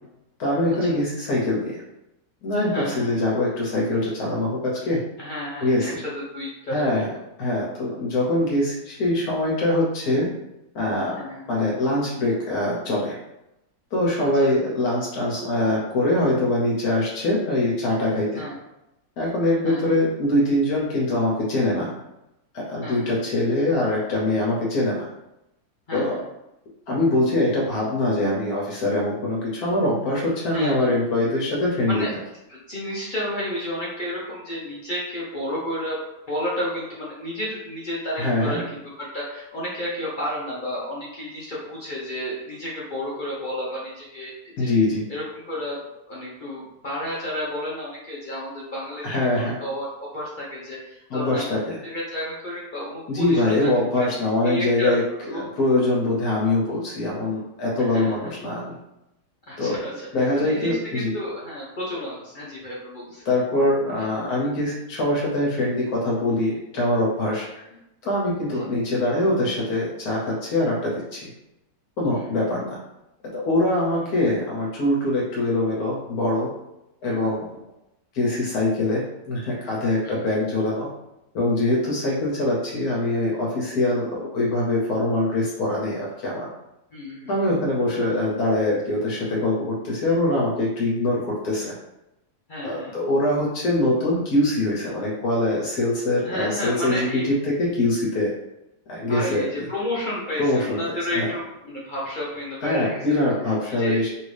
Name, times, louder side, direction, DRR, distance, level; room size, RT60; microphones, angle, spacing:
voice 1, 0.4-1.8 2.4-5.0 5.6-6.0 6.7-7.1 7.4-10.3 10.7-11.2 11.5-13.2 13.9-18.4 19.2-21.9 22.5-25.1 25.9-26.1 26.9-32.0 38.2-38.6 44.6-45.0 49.0-49.6 51.1-51.8 53.1-58.8 59.6-59.8 60.1-61.1 63.3-67.4 68.0-71.3 72.0-72.8 73.3-76.5 77.0-77.5 78.1-80.9 81.3-86.5 87.3-91.7 92.6-98.3 98.9-99.4 100.4-100.8 101.1-101.3 102.6-104.1, left 1 dB, 75° left, -4 dB, 1.3 m, -23 dB
voice 2, 2.7-3.1 5.2-7.2 11.1-11.5 14.3-14.5 18.4-18.5 19.6-20.0 22.8-23.2 25.9-26.2 30.5-30.9 31.9-32.1 32.5-44.7 45.1-45.8 46.1-53.7 53.9-54.1 54.4-55.4 57.8-58.3 59.5-63.3 67.5-67.7 68.5-68.7 72.1-72.3 77.0-77.3 80.0-80.2 86.9-87.4 92.5-93.0 96.2-97.3 99.0-103.1 103.7-104.0, left 1 dB, 50° left, -6 dB, 0.6 m, -32 dB
3.1 x 2.7 x 3.2 m, 0.89 s
omnidirectional pair, 1.6 m